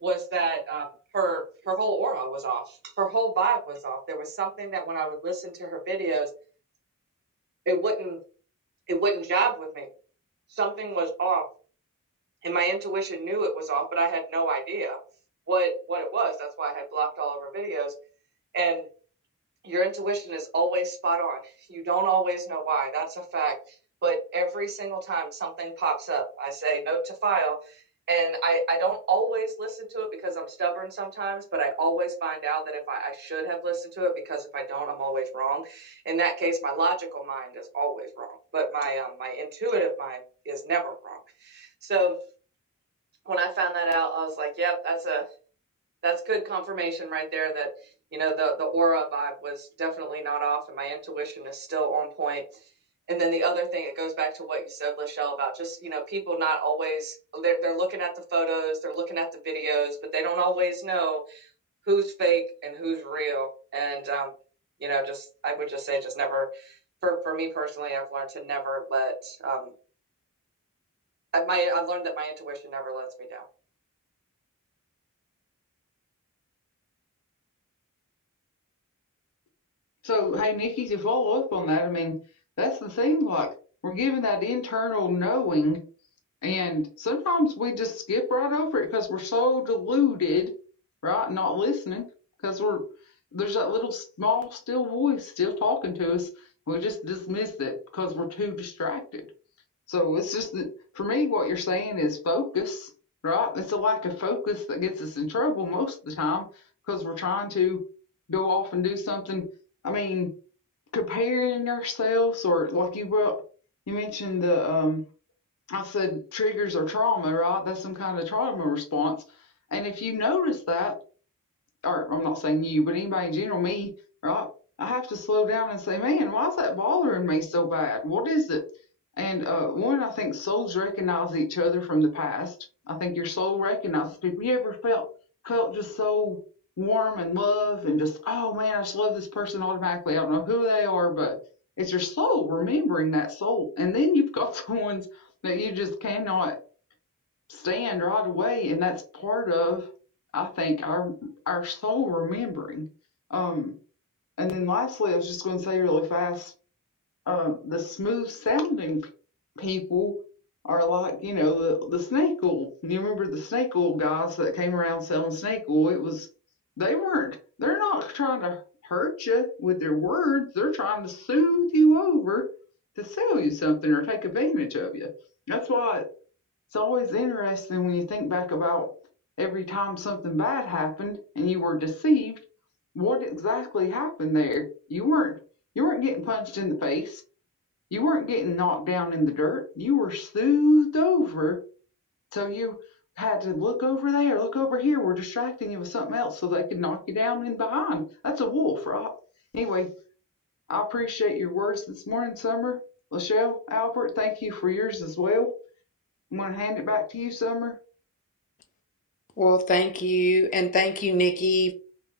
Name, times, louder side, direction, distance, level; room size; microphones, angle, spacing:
voice 1, 0.0-2.6 3.0-6.3 7.7-8.2 8.9-9.9 10.6-11.5 12.4-15.0 15.5-17.9 18.5-18.9 19.6-21.4 21.7-23.6 24.0-27.6 28.1-41.2 41.4-42.2 43.3-45.2 46.0-47.7 48.1-52.4 53.1-61.4 61.9-64.3 64.8-66.7 67.0-69.7 71.3-73.4, right 3 dB, 45° right, 0.6 m, -28 dB
voice 2, 80.0-82.1 82.6-83.5 83.8-85.8 86.4-90.5 91.0-92.1 92.4-92.8 93.3-96.3 96.7-99.2 99.9-100.7 101.0-102.9 103.2-106.5 106.9-107.8 108.3-109.4 109.8-110.3 110.9-113.4 113.9-115.0 115.7-119.2 119.7-120.9 121.8-123.9 124.2-124.5 124.8-128.6 129.2-132.5 132.9-135.0 135.4-136.4 136.8-141.4 141.8-145.0 145.4-146.6 147.5-149.8 150.3-151.1 151.5-152.8 153.3-153.7 154.4-156.5 157.3-159.1 159.6-160.1 160.6-166.3 166.8-172.4 173.0-175.1 175.5-176.0 176.7-178.9 179.4-182.4 182.9-184.6 184.9-185.3 185.8-187.2 187.9-191.6 192.3-192.7 193.2-199.1 199.5-199.9 200.7-202.8 203.1-205.5 206.3-207.8, left 3 dB, 85° left, 0.7 m, -26 dB
voice 3, 209.4-211.7, left 1 dB, 35° left, 0.4 m, -22 dB
3.4 x 2.3 x 2.3 m
head